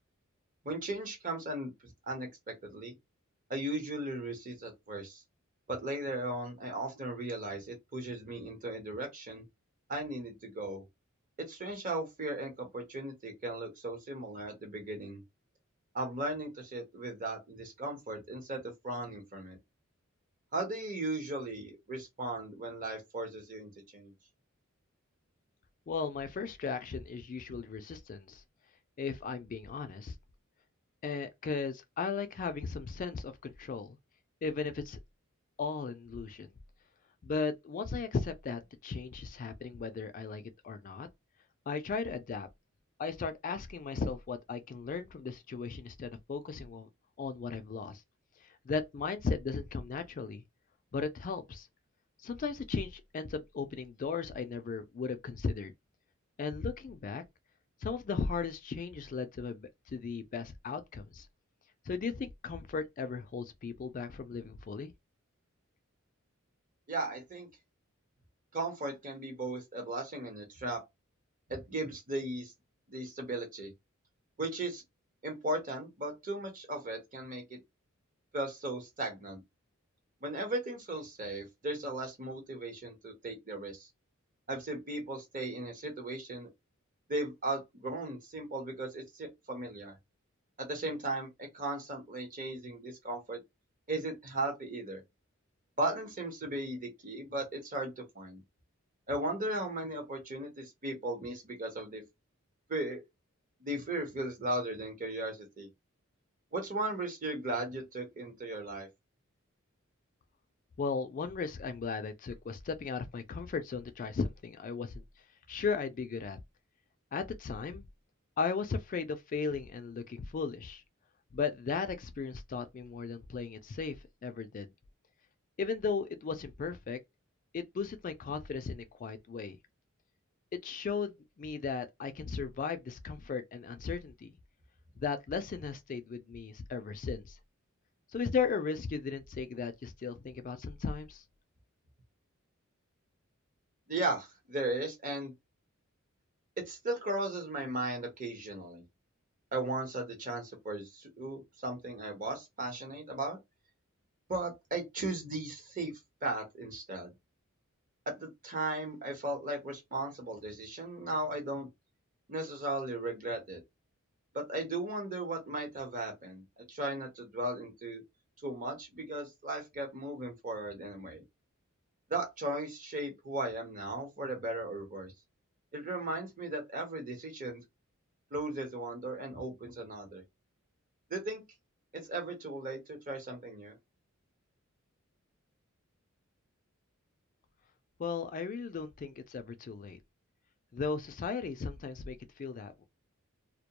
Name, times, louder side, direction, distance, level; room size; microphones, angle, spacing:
voice 1, 0.6-1.7 2.1-3.0 3.5-5.2 5.7-9.4 9.9-10.8 11.4-15.2 15.9-19.6 20.5-24.1 27.5-27.6 66.9-67.5 68.5-70.8 71.5-72.5 72.9-73.7 74.4-74.8 75.2-77.6 78.3-79.4 80.2-83.9 84.5-86.5 87.1-90.0 90.6-93.4 93.9-95.0 95.8-98.4 99.1-102.0 102.7-103.0 103.6-105.7 106.5-108.9 143.9-145.3 146.6-148.8 149.5-153.4 154.3-157.1 158.1-161.7 162.3-163.6 164.3-168.0 168.4-171.2 172.1-175.1 175.7-177.6 178.3-180.2 181.1-181.4 181.9-183.7, right 2 dB, 40° right, 0.9 m, -37 dB
voice 2, 25.9-28.4 29.0-30.1 31.0-34.0 34.4-35.0 35.6-36.5 37.2-41.1 41.7-42.5 43.0-46.9 47.2-48.0 48.7-50.4 50.9-51.7 52.2-55.7 56.4-57.2 57.8-61.3 61.9-64.9 110.8-115.0 115.5-116.4 117.1-117.8 118.4-120.8 121.3-124.7 125.6-127.0 127.5-129.6 130.6-134.3 135.0-137.4 138.1-141.2 188.0-190.0 190.7-192.8, left 5 dB, 40° left, 0.3 m, -36 dB
2.2 x 2.1 x 2.9 m
head